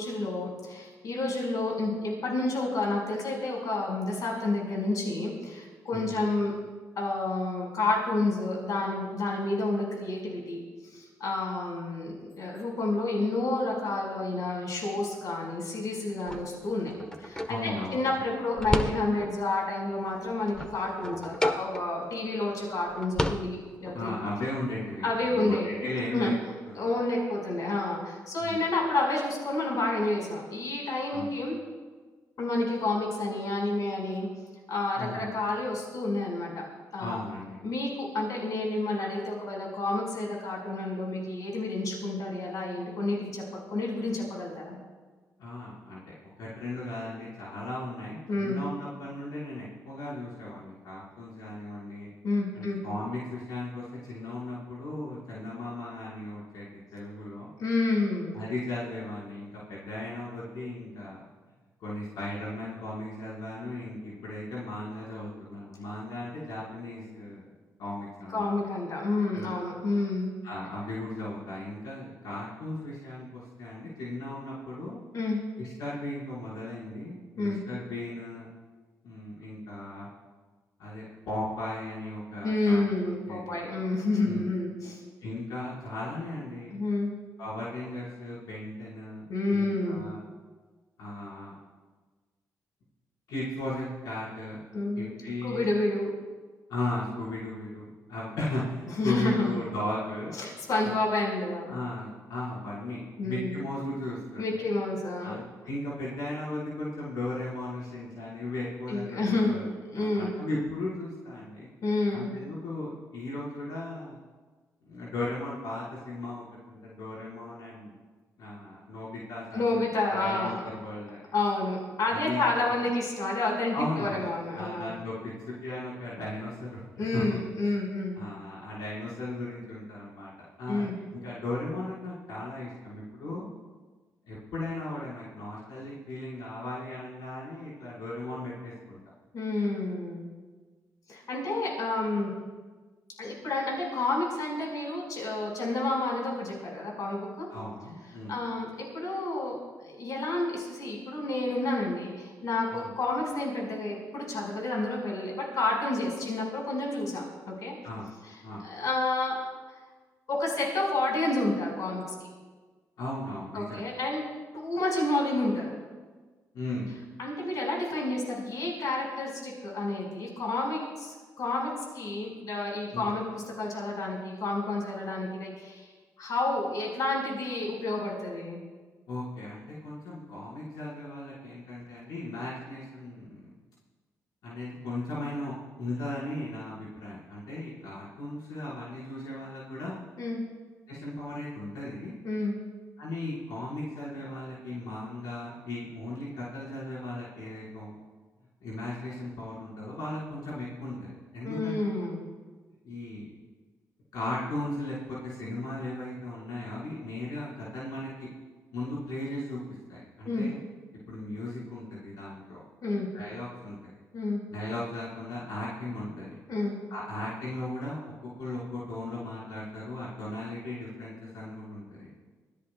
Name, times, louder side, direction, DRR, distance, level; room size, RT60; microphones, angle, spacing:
voice 1, 0.0-6.5 7.0-10.6 10.9-16.9 17.2-24.1 25.0-25.7 26.1-26.3 26.8-31.5 32.4-34.3 34.7-36.6 36.9-37.2 37.6-43.4 43.7-44.8 48.3-48.6 52.2-52.8 57.6-58.4 68.3-70.3 75.1-75.4 77.4-77.6 82.4-85.0 86.7-87.1 89.3-90.0 94.7-95.1 95.4-96.1 99.0-99.6 100.3-101.8 103.2-103.6 104.4-105.4 108.9-110.3 111.8-112.3 119.5-120.6 121.3-124.9 127.0-128.2 130.7-131.0 139.3-140.3 141.1-142.3 143.2-147.5 148.3-157.8 158.3-158.4 158.6-159.5 160.3-162.1 163.5-164.2 164.5-165.7 167.2-173.2 173.6-175.9 176.2-178.6 190.2-190.4 192.2-192.5 201.4-202.2 210.2-210.5 212.8-213.1 214.1-214.4 216.5-216.8, left 2 dB, 65° left, -1 dB, 5.5 m, -30 dB
sound 1, 16.2-19.5 19.9-22.2 22.5-22.6 22.9-24.0, left 1 dB, 10° left, 1.3 m, -33 dB
voice 2, 17.5-18.2 23.9-26.3 26.6-26.9 28.4-28.6 31.1-31.4 35.0-35.3 37.0-37.6 45.4-52.1 52.5-56.7 56.9-57.5 58.3-61.2 61.8-67.5 67.8-68.5 69.3-69.5 70.4-75.0 75.6-78.5 79.0-80.1 80.8-82.8 83.3-83.7 84.3-84.5 85.2-86.8 87.4-89.2 89.5-90.2 91.0-91.5 93.3-94.6 94.9-95.7 96.7-100.4 100.8-101.0 101.7-104.7 105.2-109.7 109.9-111.7 112.1-114.2 114.8-118.0 118.4-119.8 120.1-121.2 122.0-122.5 123.7-124.3 124.5-127.4 128.1-130.3 130.6-130.9 131.2-133.5 134.3-139.0 147.5-148.4 152.7-152.9 157.8-158.1 158.4-158.6 163.0-163.9 166.5-166.9 172.9-173.1 179.1-183.5 184.4-190.0 190.9-192.1 193.0-197.9 198.6-201.7 202.8-203.3 204.1-208.3 208.7-209.6 209.9-210.6 211.1-212.6 213.1-214.0 214.5-216.4 216.9-222.1, left 2 dB, 85° left, -7 dB, 5.2 m, -37 dB
25.5 x 17.5 x 2.4 m, 1.4 s
cardioid pair, 70°, 6 cm